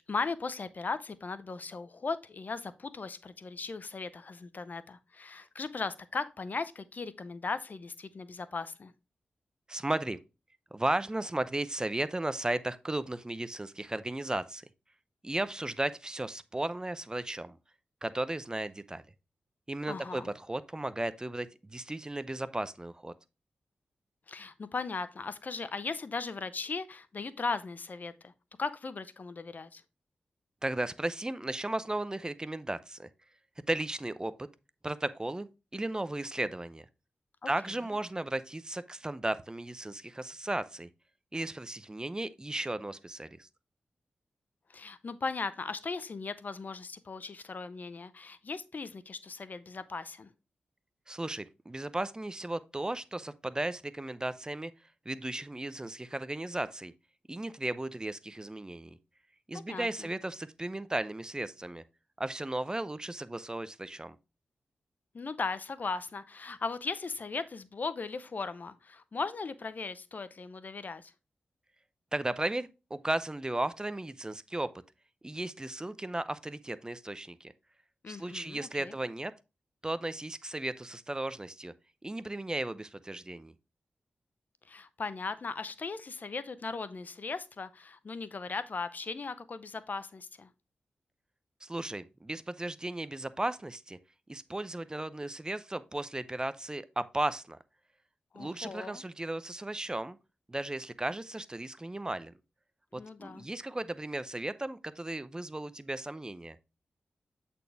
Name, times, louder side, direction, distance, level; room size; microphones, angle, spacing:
voice 1, 0.0-8.9 19.9-20.3 24.3-28.3 28.6-29.8 37.4-37.5 44.7-50.3 59.5-60.1 65.1-71.1 78.0-79.0 84.6-90.5 98.3-99.0 103.0-103.5, left 4 dB, 55° left, 0.6 m, -38 dB
voice 2, 9.7-10.2 10.7-14.6 15.2-17.6 18.0-19.0 19.7-23.1 30.6-33.1 33.7-34.5 34.8-36.9 37.5-40.9 41.3-43.5 51.1-54.7 55.1-56.9 57.3-59.0 59.5-61.8 62.2-64.2 72.1-74.7 75.2-77.5 78.1-79.3 79.8-81.7 82.0-83.5 91.6-94.0 94.3-97.6 98.4-100.2 100.5-102.3 102.9-106.6, right 1 dB, 20° right, 0.5 m, -35 dB
8.2 x 4.2 x 3.4 m
cardioid pair, 50°, 4 cm